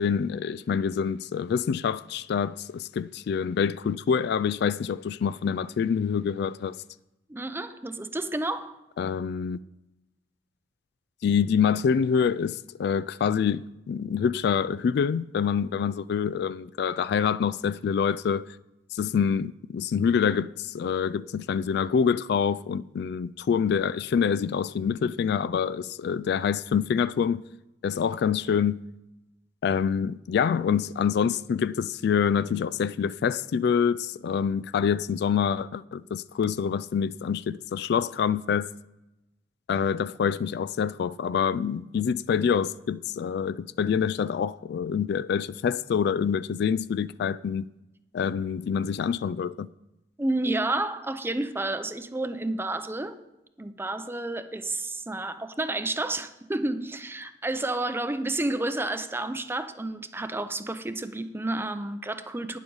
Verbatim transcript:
bin, ich meine, wir sind Wissenschaftsstadt. Es gibt hier ein Weltkulturerbe. Ich weiß nicht, ob du schon mal von der Mathildenhöhe gehört hast. Mhm. Was ist das genau? Ähm, die, die Mathildenhöhe ist äh, quasi ein hübscher Hügel, wenn man, wenn man so will. Ähm, da, da heiraten auch sehr viele Leute. Es ist ein, es ist ein Hügel, da gibt's äh, gibt's eine kleine Synagoge drauf und einen Turm, der, ich finde, er sieht aus wie ein Mittelfinger, aber ist, äh, der heißt Fünf-Finger-Turm. Der ist auch ganz schön. Ähm, ja, und ansonsten gibt es hier natürlich auch sehr viele Festivals. Ähm, gerade jetzt im Sommer, das Größere, was demnächst ansteht, ist das Schlossgrabenfest. Äh, da freue ich mich auch sehr drauf. Aber wie sieht's bei dir aus? Gibt's, äh, gibt's bei dir in der Stadt auch äh, irgendwelche Feste oder irgendwelche Sehenswürdigkeiten, ähm, die man sich anschauen sollte? Ja, auf jeden Fall. Also ich wohne in Basel. Und Basel ist äh, auch eine Rheinstadt. Ist aber, glaube ich, ein bisschen größer als Darmstadt und hat auch super viel zu bieten, ähm, gerade kulturell.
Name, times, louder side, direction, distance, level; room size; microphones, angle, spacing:
voice 1, 0.0-6.8 9.0-9.6 11.2-18.5 18.9-27.4 27.8-28.9 29.6-38.7 39.7-47.7 48.1-49.7, left 7 dB, 65° left, 0.3 m, -26 dB
voice 2, 7.3-8.8 50.2-53.2 53.6-62.6, right 2 dB, 15° right, 0.6 m, -30 dB
11.5 x 9.8 x 3.9 m
head